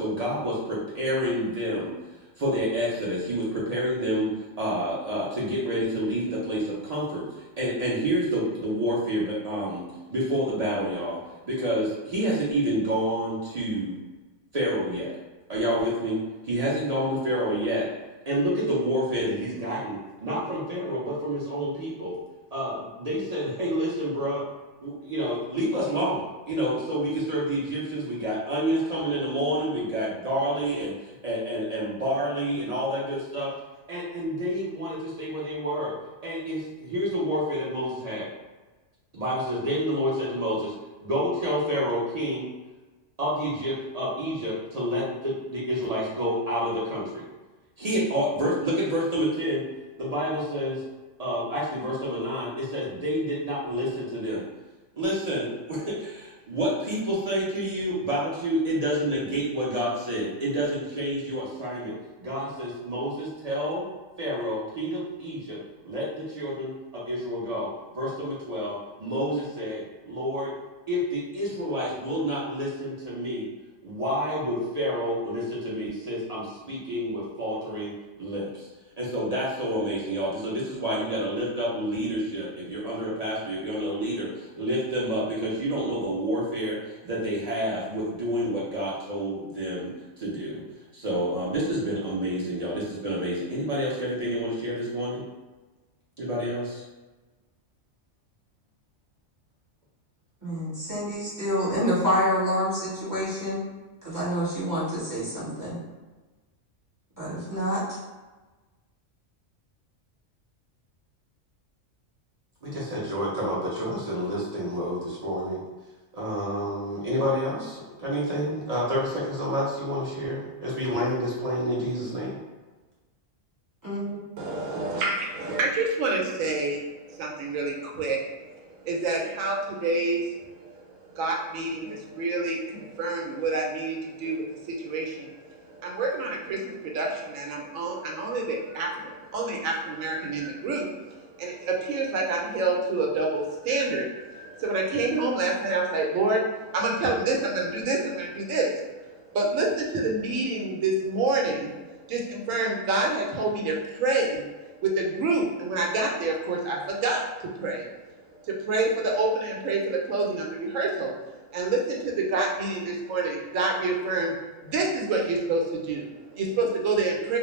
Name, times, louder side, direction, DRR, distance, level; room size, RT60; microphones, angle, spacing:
voice 1, 0.0-1.9 2.4-7.3 7.6-9.8 10.1-11.2 11.4-14.0 14.5-15.1 15.5-17.9 18.3-22.2 22.5-24.5 24.8-33.5 33.9-35.9 36.2-38.3 39.1-40.7 41.0-42.5 43.2-47.2 47.8-49.7 50.0-50.8 51.2-54.4 54.9-63.9 64.2-70.5 70.9-73.5 73.8-77.9 78.2-78.7 79.0-90.6 90.9-95.2 96.2-96.8 112.6-115.6 116.1-122.4, equal, 60° right, -6 dB, 0.4 m, -28 dB
voice 2, 100.4-103.6 104.0-105.8 107.2-108.0 123.8-124.2, equal, 15° right, -10 dB, 0.9 m, -27 dB
voice 3, 124.4-126.8 127.1-128.3 128.6-130.9 131.1-157.3 157.6-157.9 158.4-161.1 161.5-164.4 164.6-167.4, right 3 dB, 85° right, 0 dB, 1.0 m, -28 dB
2.3 x 2.1 x 3.0 m, 1.2 s
omnidirectional pair, 1.3 m